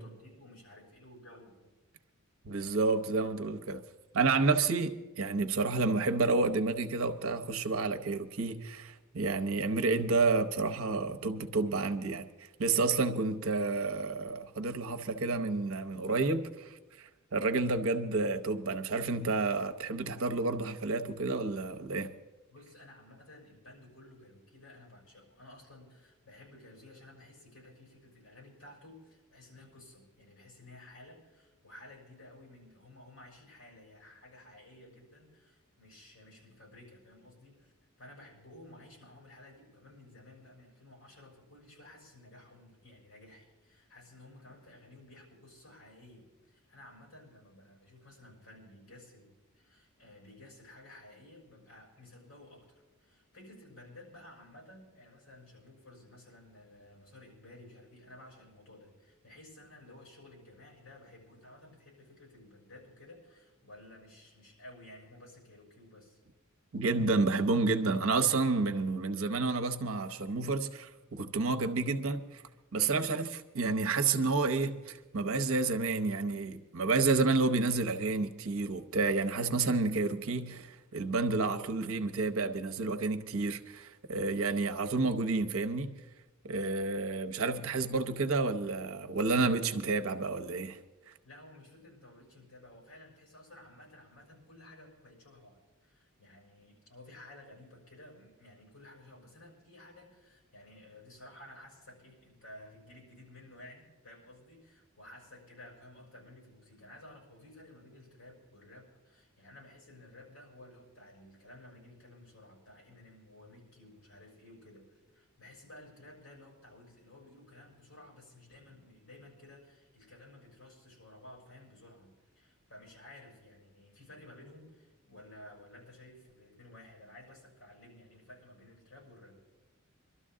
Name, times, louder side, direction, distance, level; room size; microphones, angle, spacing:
voice 1, 0.0-1.5 22.5-37.7 38.0-66.2 91.2-129.4, left 1 dB, 65° left, 6.4 m, -54 dB
voice 2, 2.4-3.8 4.1-12.3 12.6-22.1 66.7-72.4 72.7-86.0 86.4-90.8, right 3 dB, 70° right, 0.8 m, -30 dB
23.0 x 12.5 x 3.7 m
head